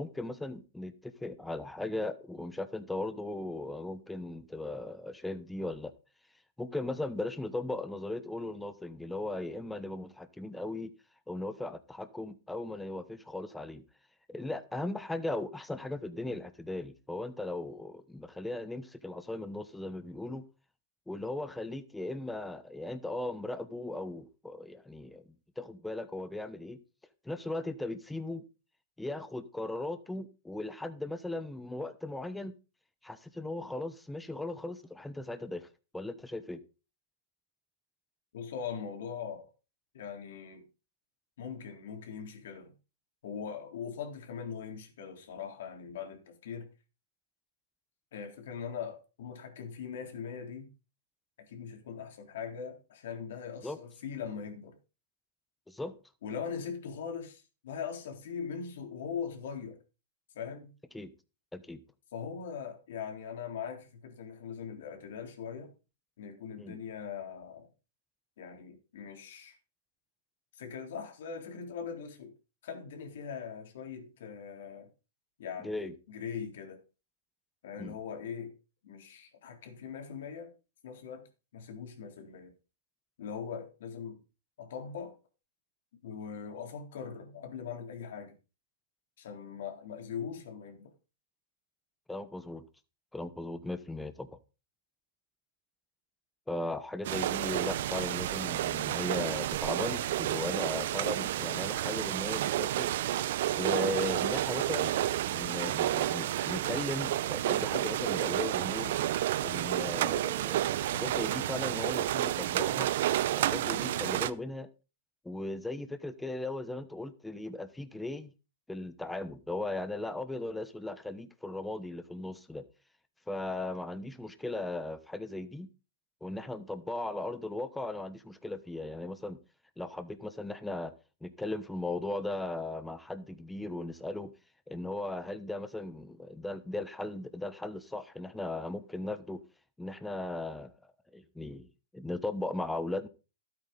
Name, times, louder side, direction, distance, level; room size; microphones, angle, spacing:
voice 1, 0.0-5.9 6.6-10.9 11.3-13.8 14.3-20.4 21.1-26.8 27.2-28.4 29.0-32.5 33.0-36.6 53.6-53.8 55.7-56.0 60.9-61.1 61.5-61.8 66.6-66.8 75.6-75.9 77.8-77.9 92.1-92.6 93.1-94.4 96.5-103.0 103.5-105.0 105.2-108.9 109.4-112.9 113.4-114.7 115.2-118.3 118.7-122.6 123.3-125.7 126.2-129.4 129.8-130.9 131.2-134.3 134.7-139.4 139.8-140.7 141.1-141.7 141.9-143.1, left 2 dB, 5° left, 1.1 m, -37 dB
voice 2, 38.3-39.5 39.9-40.6 41.4-42.7 43.2-46.7 48.1-50.7 51.4-54.8 56.2-59.8 60.3-60.7 62.1-65.7 66.2-67.7 68.4-69.6 70.5-72.3 72.6-74.9 75.4-76.8 77.6-78.5 78.8-80.5 80.8-82.5 83.2-84.2 84.6-85.1 86.0-88.3 89.2-90.9, left 7 dB, 70° left, 3.5 m, -41 dB
sound 1, 97.0-114.3, right 13 dB, 65° right, 0.7 m, -30 dB
12.5 x 8.8 x 4.0 m
hypercardioid pair, 130°, 0 cm